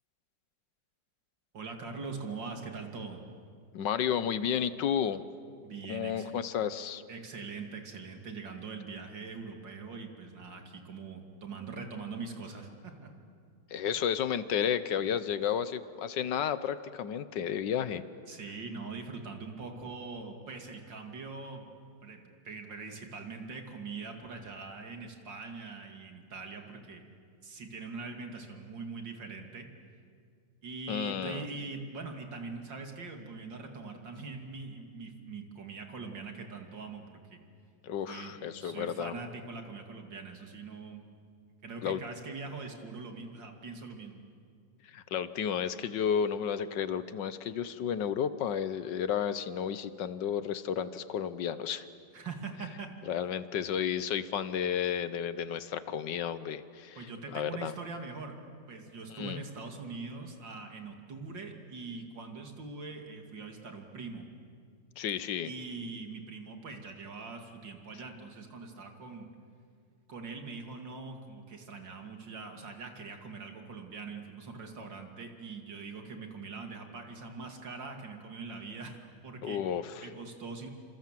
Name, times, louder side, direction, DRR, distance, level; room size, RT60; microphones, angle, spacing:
voice 1, 1.5-3.2 5.6-6.3 7.1-13.1 18.3-21.7 22.0-27.0 27.4-29.7 30.6-37.4 38.1-38.3 38.6-41.0 41.6-44.2 52.1-52.9 57.0-58.3 58.7-64.3 65.4-69.3 70.1-79.6 80.0-80.7, right 4 dB, 75° right, 3 dB, 3.2 m, -42 dB
voice 2, 3.7-5.3 5.9-7.0 13.7-18.0 30.9-31.5 37.8-39.1 41.8-42.0 44.8-51.9 53.1-57.7 59.1-59.4 65.0-65.5 79.4-80.1, left 8 dB, 75° left, 13 dB, 1.6 m, -32 dB
29.0 x 26.5 x 7.6 m, 2.2 s
omnidirectional pair, 2.0 m